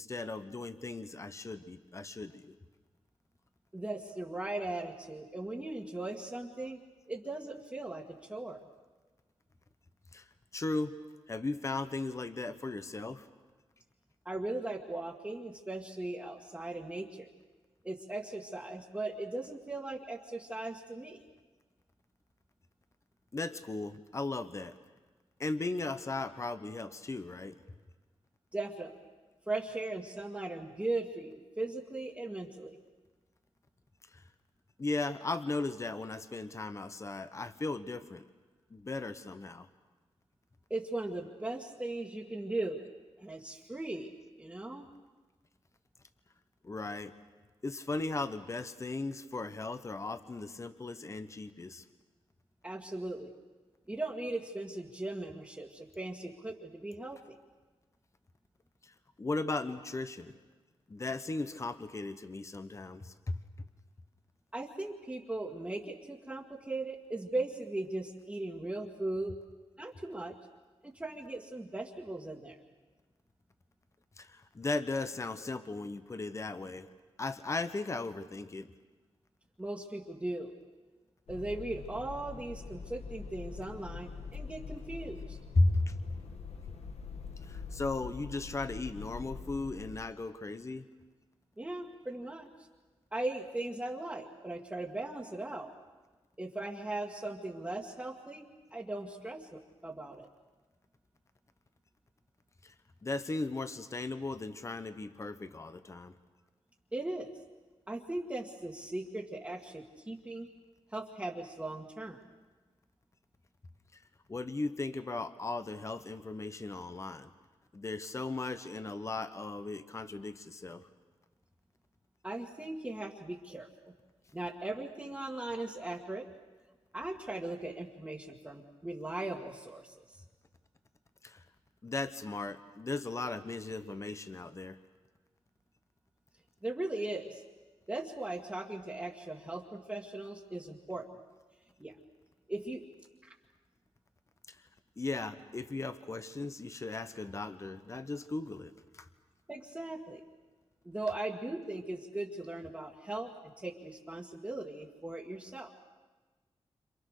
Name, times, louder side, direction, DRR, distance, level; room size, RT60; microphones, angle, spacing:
voice 1, 0.0-2.6 10.1-10.3 10.5-10.9 11.3-13.3 23.3-24.8 25.4-27.6 34.1-34.2 34.8-38.3 38.7-39.7 46.6-47.1 47.6-51.8 58.8-60.4 60.9-63.4 74.2-76.9 77.2-78.7 85.6-86.0 87.4-90.9 102.6-102.7 103.0-106.1 114.3-117.3 117.7-120.9 131.2-131.4 131.8-134.8 144.5-144.6 145.0-149.1, left 2 dB, 30° left, 11 dB, 1.1 m, -36 dB
voice 2, 3.7-6.8 7.1-8.6 14.3-17.3 17.8-21.2 28.5-29.1 29.5-32.8 40.7-42.8 43.2-44.1 44.4-44.9 52.6-53.3 53.9-57.2 64.5-69.4 69.8-70.4 70.8-72.5 79.6-80.5 81.3-85.4 91.6-92.5 93.1-95.7 96.4-98.5 98.7-100.3 106.9-107.3 107.9-110.5 110.9-112.2 122.2-123.9 124.3-126.3 126.9-130.2 136.6-137.4 137.9-141.1 141.8-141.9 142.5-142.8 143.2-143.3 149.5-150.2 150.8-153.3 153.6-155.7, right 2 dB, 10° right, -4 dB, 2.0 m, -38 dB
sound 1, 81.3-90.0, left 5 dB, 80° left, 1.6 m, -44 dB
30.0 x 27.0 x 6.6 m, 1.3 s
wide cardioid pair, 135°, 11 cm